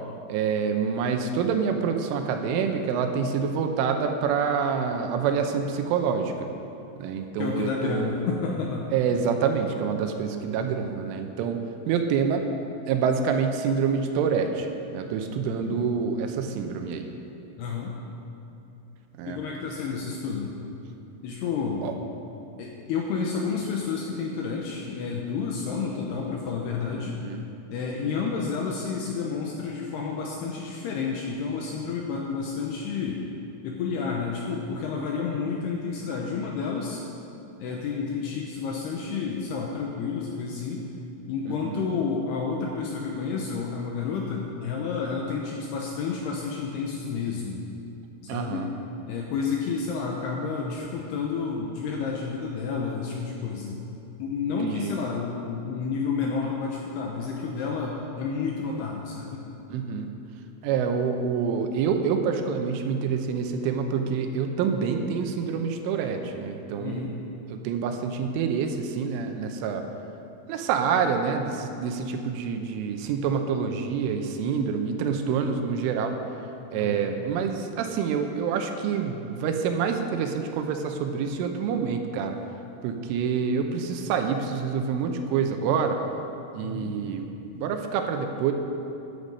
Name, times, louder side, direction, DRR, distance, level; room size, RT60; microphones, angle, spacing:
voice 1, 0.3-6.5 7.0-8.2 8.9-11.6 11.9-12.5 12.9-17.1 19.2-19.4 21.8-21.9 27.2-27.4 41.5-41.8 48.3-48.7 54.6-55.0 59.7-60.1 60.6-67.1 67.6-69.9 70.5-76.2 76.7-82.4 82.8-86.0 86.6-87.3 87.6-88.5, right 6 dB, 80° right, 5 dB, 3.3 m, -27 dB
voice 2, 7.4-8.8 15.6-15.8 17.6-17.9 19.3-20.5 21.2-21.8 22.6-27.2 27.7-33.2 33.6-37.0 37.6-40.8 41.3-47.6 48.2-48.7 49.1-53.8 54.2-59.5 66.8-67.1 76.7-77.0 86.6-86.9, left 5 dB, 75° left, -1 dB, 2.5 m, -30 dB
13.5 x 10.0 x 5.4 m, 2.8 s
omnidirectional pair, 5.7 m